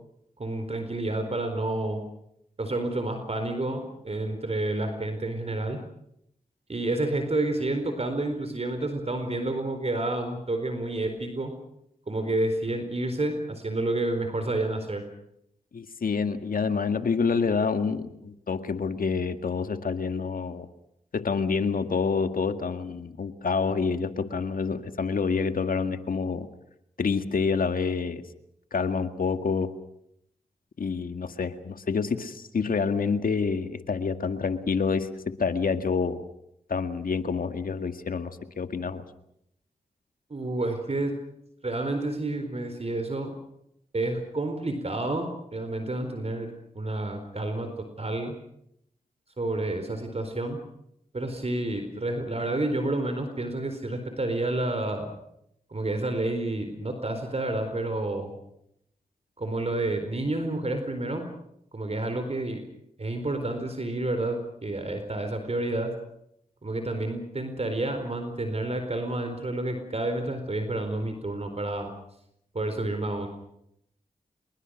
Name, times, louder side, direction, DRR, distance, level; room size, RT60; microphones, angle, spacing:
voice 1, 0.4-2.0 2.6-5.8 6.7-11.5 12.1-15.0 40.3-41.1 41.6-43.4 43.9-46.5 46.7-47.7 48.0-48.3 49.4-50.6 51.1-55.1 55.7-58.3 59.4-61.3 61.7-62.6 63.0-65.9 66.6-71.9 72.5-73.3, right 2 dB, 45° right, 7 dB, 4.2 m, -29 dB
voice 2, 15.7-20.7 21.1-26.5 27.0-28.2 28.7-29.7 30.8-36.2 36.7-38.3 38.6-39.0, left 5 dB, 70° left, 9 dB, 2.0 m, -27 dB
27.5 x 22.5 x 6.5 m, 0.76 s
cardioid pair, 45°, 15 cm